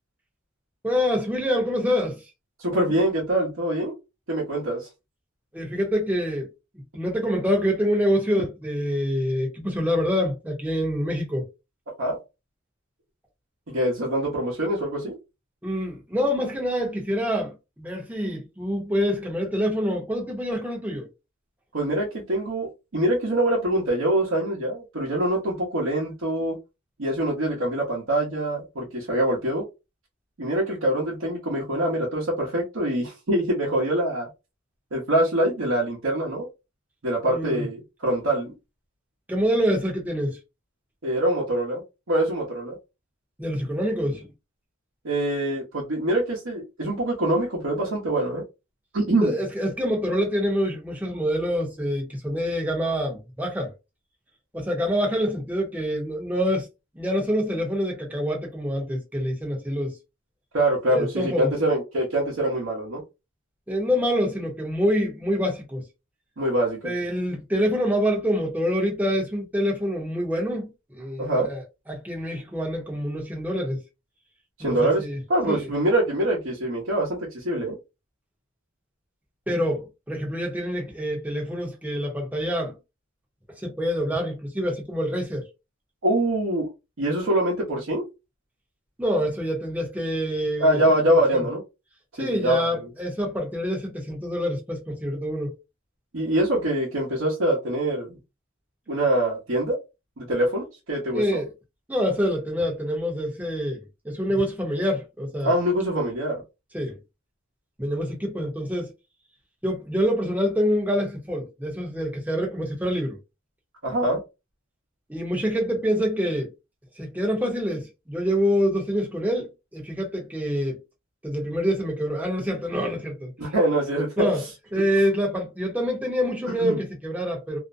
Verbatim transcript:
Pues, William, ¿cómo estás? Súper bien, ¿qué tal? ¿Todo bien? ¿Qué me cuentas? Eh, fíjate que no te he comentado que yo tengo un negocio de, de equipo celular, ¿verdad? Aquí en México. Ajá. ¿Y que estás dando promociones o algo así? Mm, no, más que nada quisiera ver si tú puedes cambiar el teléfono. ¿Cuánto tiempo llevas con el tuyo? Pues mira que tengo, y mira que es una buena pregunta, llevo dos años ya, pero ya lo noto un poco lento, y hace unos días le cambié la pantalla porque se había golpeado, y mira que el cabrón del técnico me dijo, nada, mira, todo está perfecto, y, y me jodió la, el flashlight de la linterna, ¿no? De la Mm, parte frontal. ¿qué modelo es el que tienes? Eh, Era un Motorola, bueno, es un Motorola. ¿De los económicos? Eh, pues mira que este es un poco económico, pero es bastante bueno, ¿eh? Es que, es que Motorola tiene much- muchos modelos eh, que son de gama baja. O sea, gama baja en el sentido que no, no es, ya no son los teléfonos de cacahuate como antes, que le dicen así los Claro, claro, eh, sí, sí, que antes topo. eran, que, que antes eran muy malos, ¿no? Eh, no malos, sino que muy, muy básicos. Muy básicos. El teléfono más barato de Motorola ahorita es un teléfono muy bueno. Mm, Ajá, a- aquí en México andan como unos cien dólares. cien No sé dólares. si, Ah, pues sí, mira que, mira que se me queda bastante accesible, ¿eh? pero por ejemplo ya tienen eh, teléfonos que la pantalla se puede doblar, inclusive así como el Razer. Uh, ¿y eso solamente por cien? No, eso ya tendrías Ah, que ya va, ya va variando, inversión. ¿no? Sí, sí, Sí, ya va ya variando. eso a partir de setecientos dólares puedes conseguirte uno. ¿Y, y eso que, que empezaste a tener una tienda de teléfonos? ¿Qué te gustó? Eh, no, eso la tienda tenemos ese, es un negocio familiar, o Ah, sea, un negocio familiar. sí, vendemos equipos, entonces yo, yo en lo personal tengo un Galaxy Fold, de esos del que se abre como si fuera libro. Ajá. Y mucha gente piensa que se quedaron fáciles. Yo llevo dos años con él y fíjate que desde el primer día se me quebró. Ah, no es cierto, no, no es cierto. No es cierto. No, eh, la pan- yo también tenía mucho miedo que se quebrara, pero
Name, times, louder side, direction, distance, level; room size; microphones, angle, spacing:
voice 1, 0.8-2.2 5.5-6.5 6.9-11.5 15.6-21.1 37.3-37.6 39.3-40.4 43.4-44.3 49.2-53.7 54.5-56.7 56.9-59.9 60.9-61.5 63.7-65.8 66.8-73.8 74.6-75.2 75.5-75.7 79.5-82.7 83.6-85.5 89.0-90.8 91.1-91.5 92.2-95.6 101.1-101.5 101.9-103.8 104.0-105.5 106.7-107.0 107.8-108.9 109.6-113.2 115.1-116.5 117.0-120.8 121.2-123.3 124.2-124.4 124.7-127.6, equal, 10° right, 0.7 m, -26 dB
voice 2, 2.6-3.9 4.3-4.9 12.0-12.2 13.7-15.1 21.7-26.6 27.0-29.6 30.4-34.3 34.9-36.5 37.0-38.5 41.0-41.8 42.1-42.8 45.0-48.4 48.9-49.3 60.5-63.0 66.4-66.9 71.2-71.5 74.6-75.0 75.3-77.8 86.0-86.7 87.0-88.0 90.6-91.6 92.2-92.7 96.1-98.2 98.9-99.8 100.2-101.4 105.4-106.4 113.8-114.2 123.4-124.3 126.6-126.8, right 1 dB, 70° right, 0.8 m, -24 dB
2.5 x 2.0 x 2.4 m
head